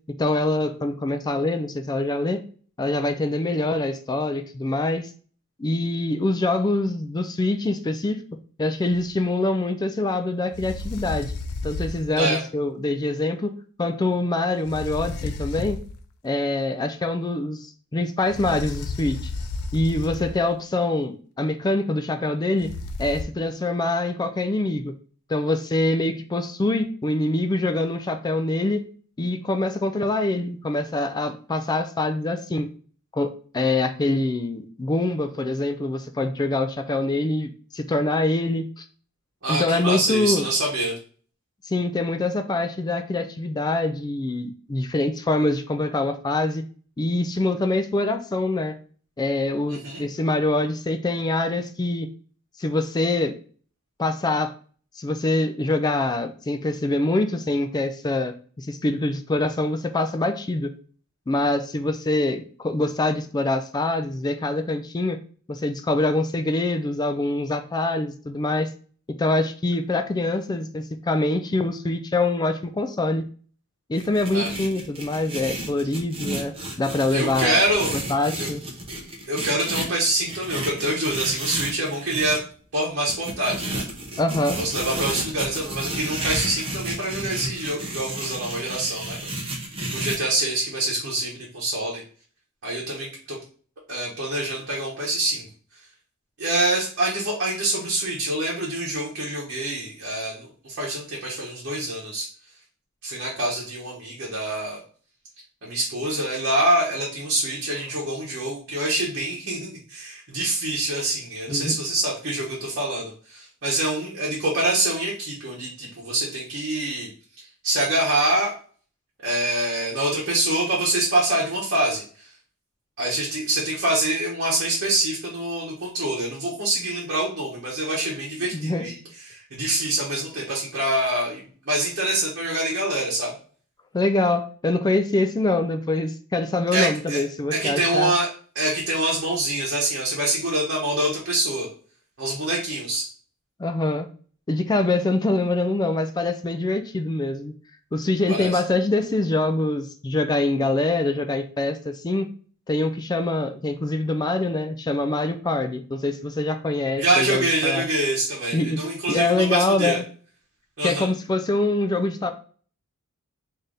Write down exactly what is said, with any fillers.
Então ela, quando começar a ler, não sei se ela já lê, ela já vai entender melhor a história e tudo mais. E os jogos do Switch em específico, eu acho que eles estimulam muito esse lado da criatividade. Tanto esses Zeldas que eu dei de exemplo, quanto o Mario, Mario Odyssey também. É, acho que é um dos principais Marios do Switch. E você tem a opção, a mecânica do chapéu dele é se transformar em qualquer inimigo. Então você meio que possui o inimigo jogando um chapéu nele e começa a controlar ele, começa a passar as fases assim. Com, é, aquele Goomba, por exemplo, você pode jogar o chapéu nele e se tornar ele. Ah, então que é massa, muito... isso eu não sabia. Sim, tem muito essa parte da criatividade, diferentes formas de completar uma fase e estimula também a exploração, né? É, o, esse Mario Odyssey tem áreas que, se você passar, se você jogar sem perceber muito, sem ter essa, esse espírito de exploração, você passa batido. Mas se você gostar de explorar as fases, ver cada cantinho, você descobre alguns segredos, alguns atalhos e tudo mais. Então, acho que para crianças, especificamente, o Switch é um ótimo console. Ele também é bonitinho e tudo mais, é colorido, né? Dá pra levar portátil. Eu, eu quero ter um P S cinco também, eu quero ter os dois. Assim, o Switch é bom que ele é mais portátil, né? Uhum. Eu posso levar pra outros lugares, mas eu queria um P S cinco também pra jogar esses jogos da nova geração, né? O G T A seis, que vai ser exclusivo de console. Aí eu também tô é, planejando pegar um P S cinco. É, ainda, ainda sobre o Switch, eu lembro de um jogo que eu joguei, é, não faz tanto tempo, acho que faz uns dois anos. Fui na casa de uma amiga da, da minha esposa, e lá ela tem um Switch e a gente jogou um jogo que eu achei bem difícil, assim. Eu não sei se você sabe que jogo eu tô falando. Mas é, um, é de cooperação em equipe, onde tipo, você tem que se agarrar é, na outra pessoa para vocês passarem de uma fase. Aí você tem, você tem que fazer uma ação específica no, no controle. Eu não vou conseguir lembrar o nome, mas eu achei bem divertido e difícil ao mesmo tempo, assim, pra... mas interessante pra jogar de galera, sabe? Legal. Eu não conhecia esse não, depois quero saber o é, nome também, é, se você é que achar. Tem uma, é que tem umas mãozinhas, assim, ó, você vai segurando na mão da outra pessoa. Uns bonequinhos. Aham. Uhum. De cabeça eu não tô lembrando não, mas parece bem divertido mesmo. O Switch ele tem bastante desses jogos de jogar em galera, jogar em festa, assim. Tem um que chama, que é inclusive do Mario, né? Chama Mario Party. Não sei se você já conhece. Já joguei, já falar. joguei esse também. Então, inclusive, é legal, né? Que uhum. é como se fosse um jogo de tabuleiro.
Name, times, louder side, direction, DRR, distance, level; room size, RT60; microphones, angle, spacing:
voice 1, 0.2-2.4 2.8-5.1 5.6-8.2 8.6-11.3 11.6-15.8 16.2-17.7 17.9-19.3 19.7-22.7 23.0-24.9 25.3-28.8 29.2-32.7 33.1-38.9 39.5-40.5 41.7-46.6 47.0-48.8 49.2-52.1 52.6-53.3 54.0-54.5 55.0-60.7 61.3-65.2 65.5-68.7 69.2-73.2 73.9-77.6 78.1-78.6 84.2-84.6 111.5-111.8 128.5-128.9 133.9-138.1 143.6-144.1 144.5-147.5 147.9-152.3 152.7-157.9 158.5-158.8 159.1-160.0 160.8-162.3, left 2 dB, 20° left, 8 dB, 0.3 m, -24 dB
sound 1, 8.9-9.1 10.5-12.2 14.7-16.0 18.3-20.6 22.6-23.2, left 3 dB, 90° left, 0.4 m, -32 dB
voice 2, 39.4-40.9 49.7-50.0 74.3-74.5 77.1-77.9 78.4-78.5 79.3-82.4 82.7-83.8 84.6-89.5 89.9-92.0 92.6-93.4 93.9-95.5 96.4-102.3 103.0-104.8 105.6-117.1 117.6-118.5 119.2-122.3 123.0-129.0 129.2-133.3 136.7-137.2 137.5-138.3 138.5-141.7 142.2-143.0 148.3-148.5 156.9-160.0 160.8-161.1, right 1 dB, 55° right, -5 dB, 1.1 m, -25 dB
sound 2, 73.9-82.4 83.1-90.2, right 1 dB, 25° right, 0.7 m, -32 dB
3.3 x 2.7 x 3.8 m, 0.43 s
head